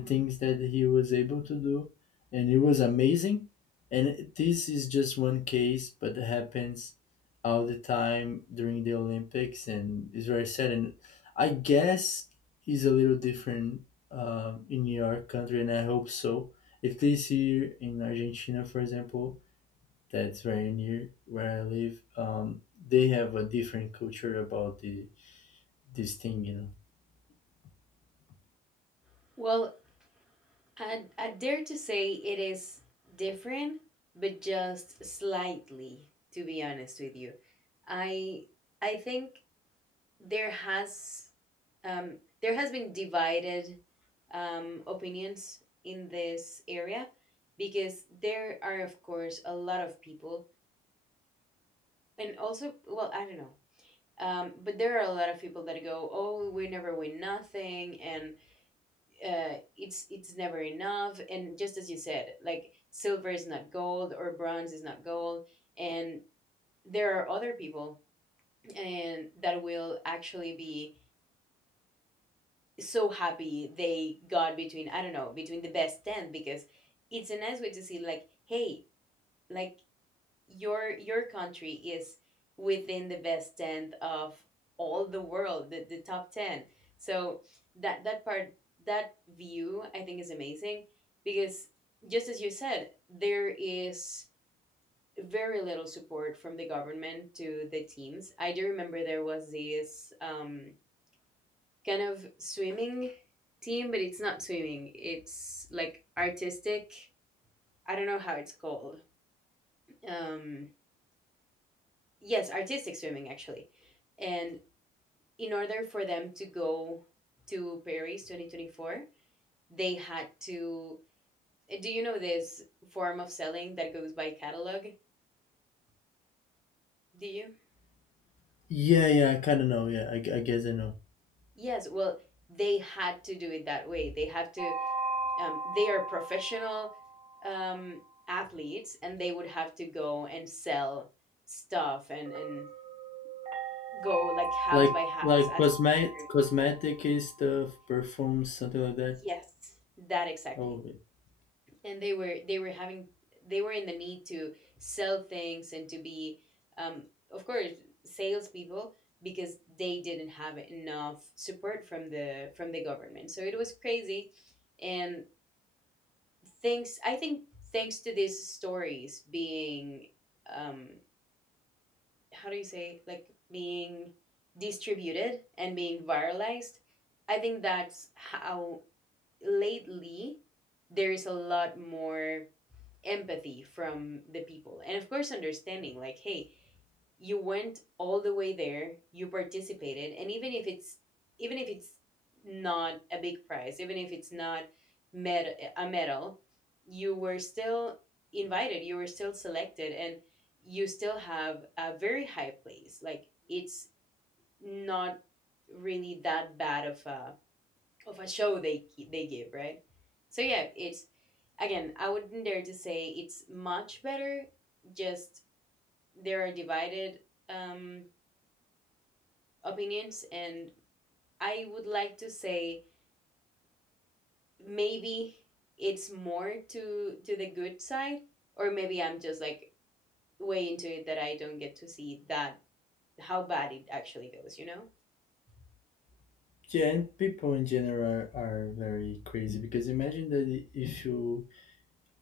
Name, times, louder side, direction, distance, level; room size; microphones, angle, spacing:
voice 1, 0.0-1.9 2.3-3.5 3.9-6.9 7.4-12.2 12.7-13.8 14.1-16.5 16.8-19.4 20.1-25.5 25.9-26.7 128.7-130.9 144.7-144.9 145.2-149.2 150.6-150.9 236.7-241.6, left 7 dB, 45° left, 0.5 m, -29 dB
voice 2, 29.4-29.8 30.8-32.8 33.1-33.8 34.1-36.0 36.3-37.3 37.9-38.4 38.8-39.3 40.2-41.2 41.8-42.2 42.4-43.8 44.3-45.6 45.8-47.1 47.6-50.4 52.2-53.5 53.8-58.3 59.2-62.7 62.9-65.4 65.8-66.2 66.8-68.0 68.6-70.9 72.8-76.6 77.1-78.2 78.5-78.8 79.5-79.7 80.5-82.1 82.6-84.4 84.8-86.6 87.0-88.5 88.8-90.8 91.2-91.6 92.0-94.2 95.2-100.7 101.8-103.2 103.6-107.1 107.9-109.0 110.0-110.7 112.2-113.6 114.2-114.6 115.4-117.0 117.5-119.1 119.7-121.0 121.7-122.6 122.9-124.9 127.1-127.6 131.6-132.2 132.5-134.8 135.4-136.9 137.4-138.0 138.3-141.1 141.5-142.7 143.9-145.6 146.2-146.3 149.2-149.7 150.0-150.8 151.8-153.0 153.4-156.3 156.8-157.8 158.1-158.9 159.2-164.5 164.8-165.2 166.6-167.4 167.7-170.1 170.5-171.0 172.3-173.2 173.5-174.1 174.5-176.7 177.3-178.8 179.4-180.3 180.9-182.5 183.0-186.5 187.2-190.9 191.4-191.8 192.4-194.7 195.1-196.3 196.9-198.0 198.3-200.2 200.6-203.2 203.5-203.8 204.6-205.2 205.7-207.3 208.1-209.8 210.3-211.0 211.6-214.5 214.8-215.2 216.2-217.2 217.5-218.0 219.6-220.7 221.4-222.8 224.6-225.4 225.8-228.2 228.6-229.6 230.4-232.6 233.2-234.9, equal, 5° right, 1.0 m, -35 dB
sound 1, 134.6-137.5 142.3-147.2, right 3 dB, 35° right, 0.9 m, -36 dB
3.0 x 2.2 x 2.5 m
cardioid pair, 110°, 17 cm